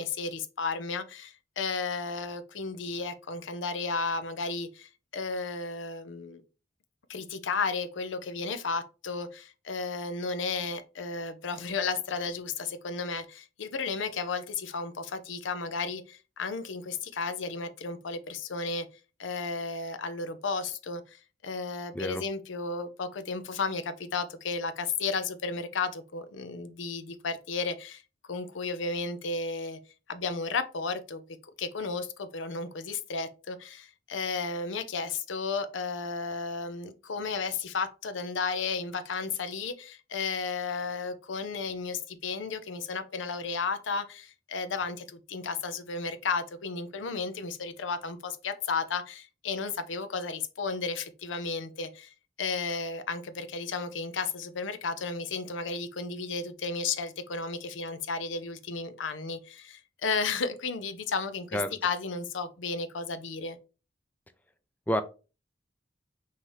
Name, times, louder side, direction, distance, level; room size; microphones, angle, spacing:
voice 1, 0.0-6.4 7.1-18.9 19.2-28.0 28.3-29.8 30.1-31.2 31.6-52.1 52.4-63.6, left 4 dB, 85° left, 0.6 m, -33 dB
voice 2, 21.9-22.2 61.5-61.7 64.9-65.0, equal, 10° left, 0.4 m, -28 dB
5.4 x 2.8 x 3.1 m
head